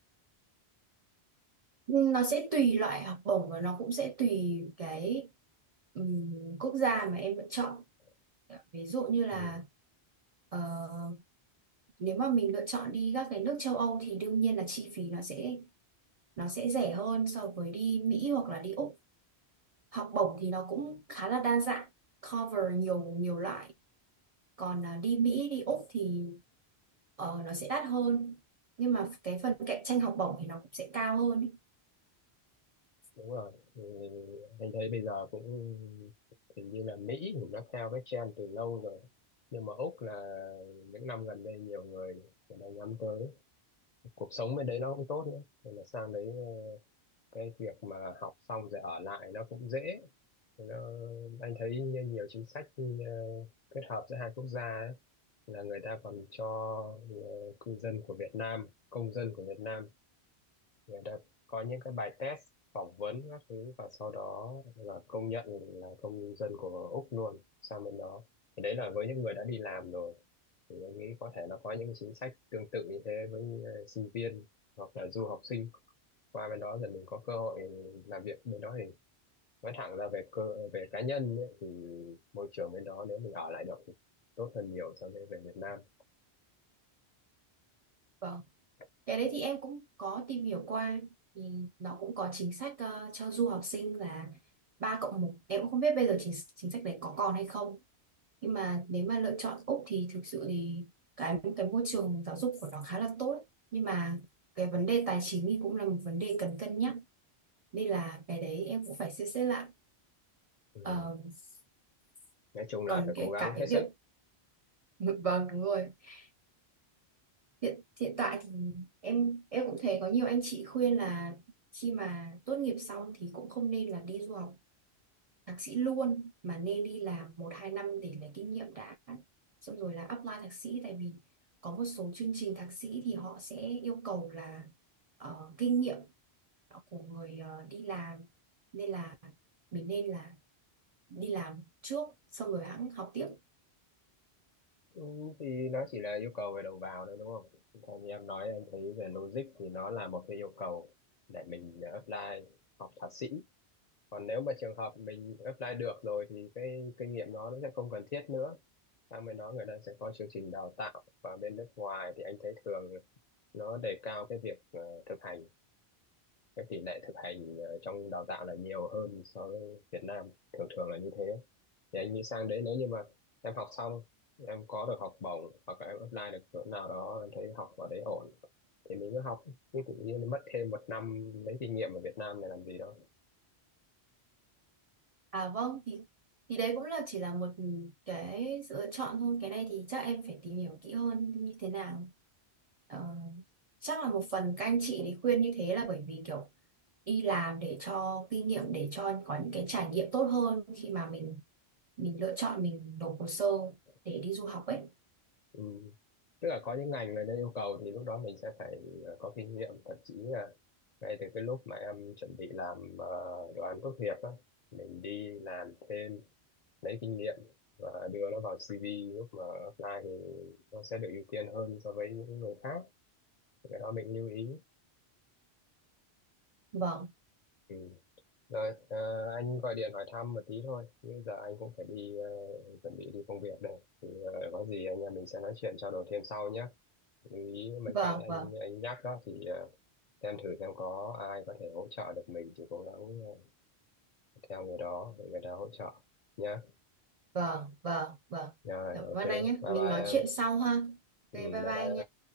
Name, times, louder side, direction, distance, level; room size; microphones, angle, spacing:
voice 1, 1.9-5.3 5.9-7.8 8.5-9.7 10.5-11.2 12.0-15.7 16.4-19.0 19.9-21.9 22.2-23.7 24.6-26.4 27.2-28.4 28.8-31.6 88.2-88.4 89.1-91.1 91.4-94.4 94.8-97.8 98.4-100.9 101.2-103.4 103.7-104.3 104.6-107.0 107.7-109.7 110.8-111.4 112.9-113.9 115.0-116.3 117.6-121.4 121.7-124.6 125.5-129.2 129.6-131.2 131.6-134.7 135.2-136.1 136.7-138.3 138.7-139.3 139.7-140.4 141.1-143.4 185.3-186.1 186.5-192.1 192.9-193.4 193.8-196.5 197.1-201.4 202.0-203.8 204.1-204.9 226.7-227.1 237.9-238.5 247.3-248.5 248.9-251.0 251.3-252.0, right 5 dB, 60° right, 0.4 m, -33 dB
voice 2, 33.2-36.1 36.6-39.1 39.5-43.4 44.2-46.8 47.3-50.1 50.6-53.5 53.7-55.0 55.5-59.9 60.9-61.2 61.5-62.4 62.7-68.2 68.6-70.2 70.7-74.5 74.8-75.7 76.3-79.0 79.6-83.9 84.4-85.8 110.7-111.1 112.5-113.9 144.9-147.5 147.7-150.9 151.3-153.5 154.1-158.6 159.1-160.9 161.2-163.0 163.5-165.5 166.6-171.4 171.9-173.1 173.4-174.0 174.4-178.4 178.9-183.1 205.5-205.9 206.4-210.6 211.0-214.4 214.7-216.3 216.8-217.5 217.8-222.9 223.7-224.6 227.7-228.0 228.5-236.7 237.3-239.8 240.2-243.5 244.5-246.0 246.4-246.7 248.6-250.2 251.3-252.0, left 4 dB, 50° left, 0.5 m, -39 dB
2.8 x 2.3 x 2.6 m
omnidirectional pair, 1.1 m